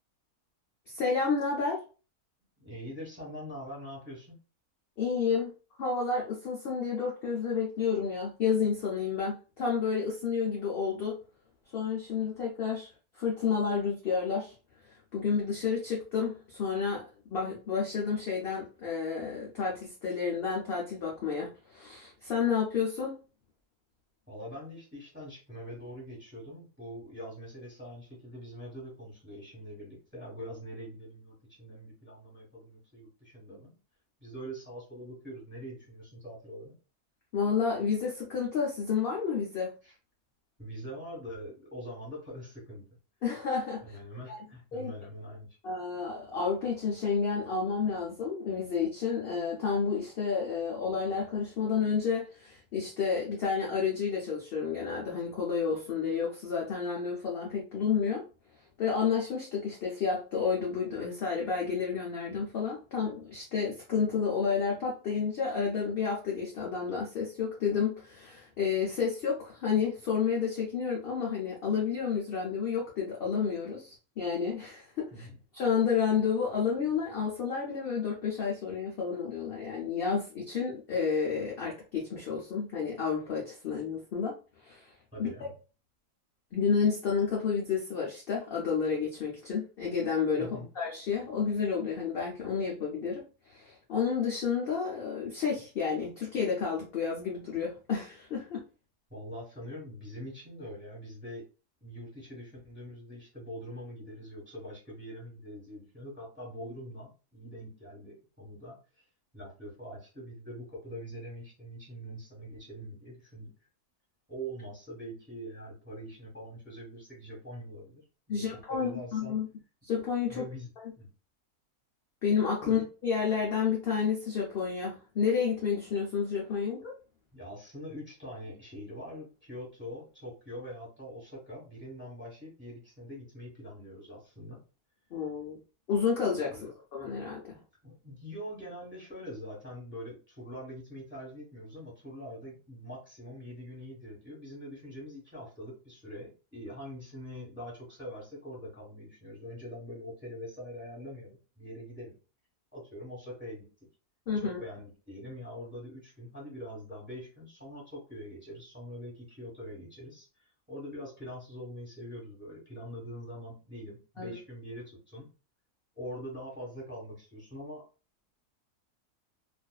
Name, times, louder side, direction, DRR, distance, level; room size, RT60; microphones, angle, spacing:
voice 1, 0.9-1.8 5.0-5.5 5.8-11.1 11.7-12.9 13.2-14.5 15.1-23.2 37.3-39.7 43.2-44.0 44.3-44.4 44.7-44.9 45.6-58.2 58.8-75.1 75.6-84.3 84.6-84.9 85.2-85.5 86.5-90.5 90.8-93.2 93.5-98.6 118.3-119.5 119.8-120.5 122.2-126.9 135.1-135.6 135.9-137.6 154.3-154.6 164.2-164.4, left 6 dB, 60° left, -3 dB, 0.6 m, -30 dB
voice 2, 2.6-4.4 24.3-33.8 34.2-36.7 39.8-39.9 40.6-42.8 43.8-45.5 75.1-75.4 85.1-85.5 90.4-90.7 99.1-101.4 101.8-109.0 109.3-113.5 114.3-119.4 120.3-120.7 121.0-121.1 122.6-122.8 127.3-134.6 136.5-136.7 137.8-152.2 152.7-153.6 154.4-165.3 166.0-167.8, equal, 10° right, -4 dB, 1.2 m, -44 dB
2.5 x 2.4 x 2.2 m, 0.34 s
omnidirectional pair, 1.6 m